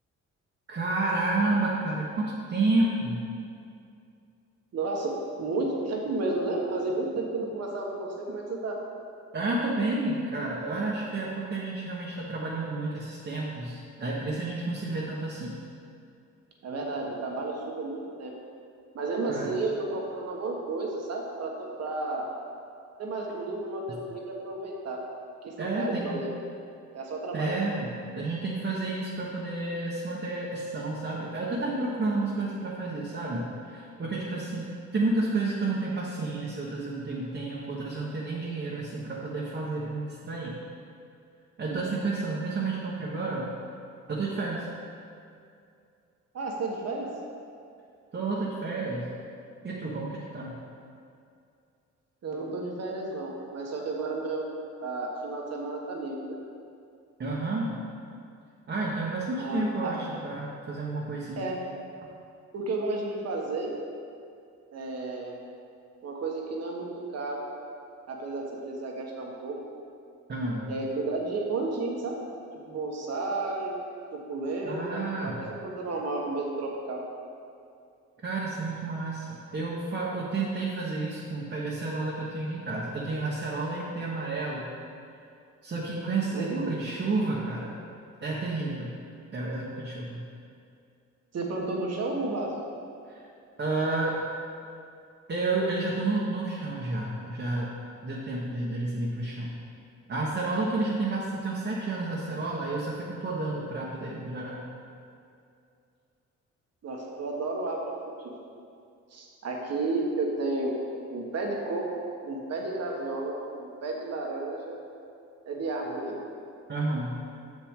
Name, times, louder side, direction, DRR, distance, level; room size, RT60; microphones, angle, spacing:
voice 1, 0.7-3.2 9.3-15.6 19.3-19.5 25.6-26.2 27.3-40.5 41.6-43.5 44.1-44.7 48.1-49.1 49.6-50.5 57.2-57.8 58.7-61.5 70.3-70.7 74.6-75.4 78.2-84.7 85.6-87.7 88.2-88.9 89.3-90.2 93.1-93.3 93.6-94.2 95.3-97.7 98.0-99.6 100.1-104.6 116.7-117.2, right 2 dB, 40° right, -5 dB, 1.2 m, -30 dB
voice 2, 4.7-8.8 16.6-18.3 18.9-22.3 23.0-25.0 25.4-26.4 26.9-27.6 41.7-41.8 46.3-47.1 52.2-56.4 59.4-59.9 61.3-61.6 62.5-63.7 64.7-65.3 66.0-67.5 68.1-69.5 70.7-72.2 72.7-73.8 74.1-77.0 86.3-86.8 91.3-92.5 106.8-107.9 109.1-110.7 111.1-114.8 115.4-116.2, right 2 dB, 55° right, 0 dB, 1.4 m, -32 dB
7.4 x 6.7 x 3.7 m, 2.4 s
cardioid pair, 90°, 30 cm